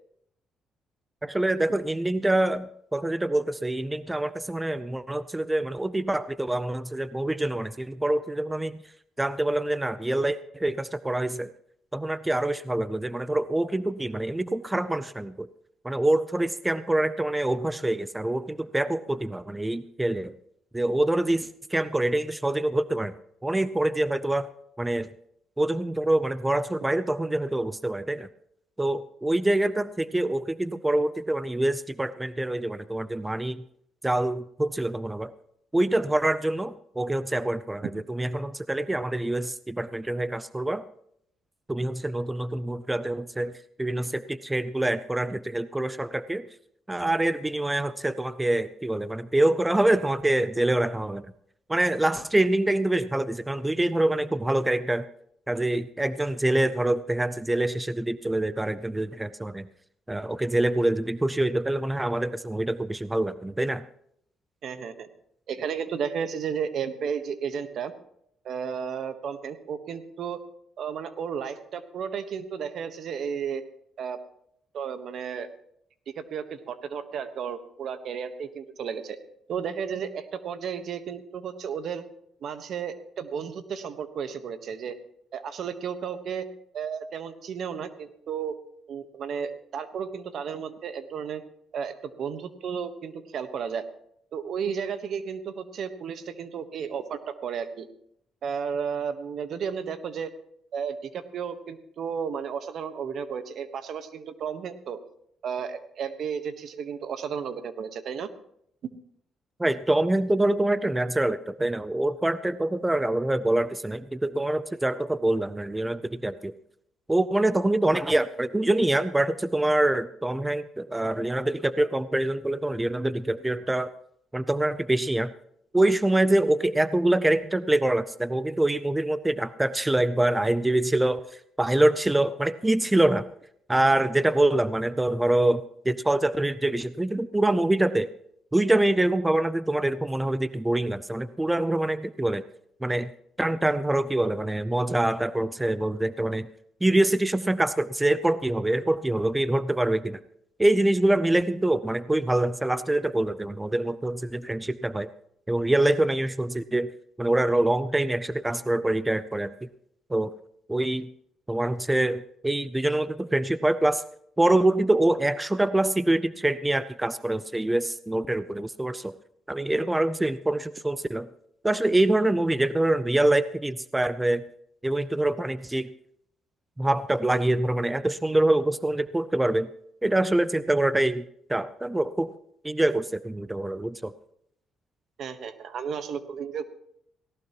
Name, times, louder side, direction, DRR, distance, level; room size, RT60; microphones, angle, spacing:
voice 1, 1.2-8.8 9.2-11.5 11.9-15.5 15.8-20.3 20.7-23.1 23.4-24.5 24.8-25.1 25.6-28.3 28.8-33.6 34.0-35.3 35.7-40.8 41.7-46.5 46.9-51.3 51.7-55.0 55.5-59.7 60.1-63.8 109.6-116.5 117.1-123.9 124.3-125.3 125.7-133.3 133.7-138.1 138.5-142.4 142.8-143.1 143.4-146.5 146.8-150.2 150.6-155.1 155.5-156.9 157.2-159.7 160.1-160.3 160.7-161.1 161.5-164.0 164.4-169.1 169.5-171.3 171.6-174.4 174.8-175.9 176.8-179.7 180.0-181.2 181.5-182.3 182.6-184.1, right 1 dB, 10° right, 14 dB, 0.5 m, -25 dB
voice 2, 64.6-65.1 65.5-67.9 68.4-70.4 70.8-73.6 74.0-74.2 74.7-75.5 76.2-79.2 79.5-82.0 82.4-85.0 85.3-86.5 86.7-88.5 88.9-91.4 91.7-93.9 94.3-97.9 98.4-100.3 100.7-105.0 105.4-108.3 185.2-186.7, right 7 dB, 65° right, 10 dB, 1.2 m, -33 dB
17.5 x 17.5 x 3.0 m, 0.71 s
cardioid pair, 90°, 0 cm